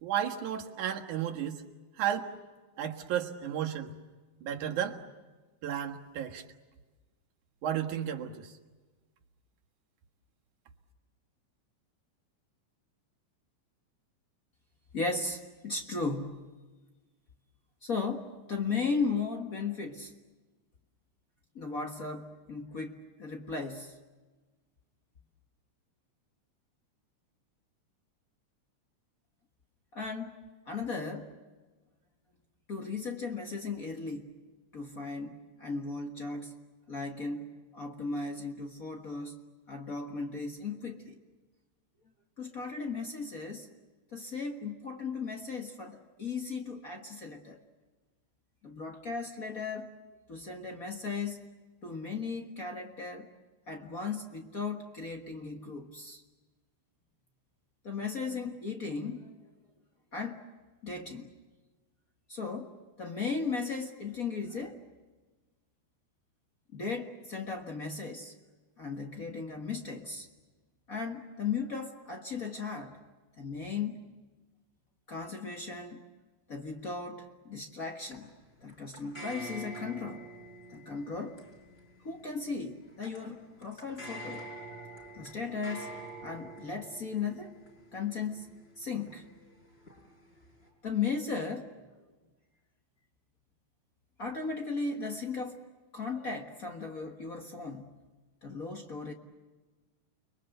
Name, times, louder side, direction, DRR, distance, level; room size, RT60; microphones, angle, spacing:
voice 1, 0.0-1.6 2.0-2.3 2.8-3.9 4.4-5.0 5.6-6.4 7.6-8.5, right 10 dB, 90° right, 3 dB, 3.1 m, -33 dB
voice 2, 14.9-16.5 17.8-20.1 21.5-24.0 29.9-31.3 32.7-34.3 34.7-36.5 36.9-39.4 39.7-41.2 42.4-43.7 44.1-47.6 48.6-49.9 50.3-51.5 51.8-53.3 53.7-56.2 57.8-59.3 60.1-60.4 60.8-61.3 62.3-64.8 66.7-68.3 68.8-70.3 70.9-73.0 73.4-74.1 75.1-76.0 76.5-78.3 78.6-80.3 80.7-81.4 82.0-85.9 86.2-87.5 87.9-88.5 88.8-89.2 90.8-91.7 94.2-95.6 95.9-98.0 98.4-99.1, left 4 dB, 40° left, 3 dB, 1.5 m, -36 dB
sound 1, 78.1-90.7, right 1 dB, 20° left, 5.7 m, -48 dB
30.0 x 22.5 x 8.0 m, 1.3 s
omnidirectional pair, 3.4 m